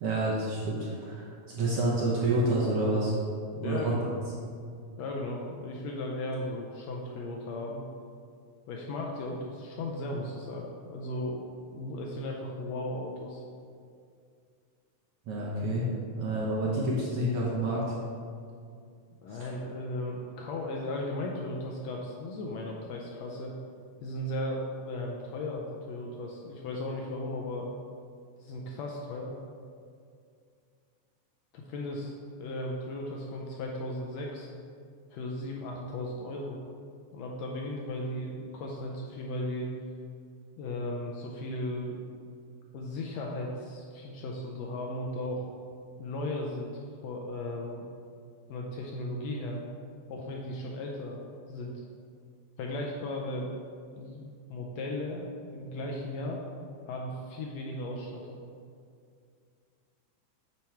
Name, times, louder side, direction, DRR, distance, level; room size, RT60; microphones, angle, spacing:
voice 1, 0.0-3.1 3.6-4.0 15.3-15.9 16.1-17.8 19.3-19.5, right 1 dB, 65° right, -5 dB, 1.6 m, -28 dB
voice 2, 3.5-4.1 5.0-7.8 8.7-11.4 11.7-13.4 19.2-23.5 24.0-27.7 28.4-29.4 31.5-32.1 32.4-34.5 35.1-36.6 37.1-39.7 40.6-42.0 42.7-45.5 46.0-46.7 47.0-47.8 48.5-49.6 50.1-51.2 51.5-51.8 52.6-53.5 53.9-56.4 56.9-58.4, left 1 dB, 80° left, -1 dB, 1.6 m, -36 dB
8.7 x 3.0 x 4.4 m, 2.3 s
omnidirectional pair, 3.4 m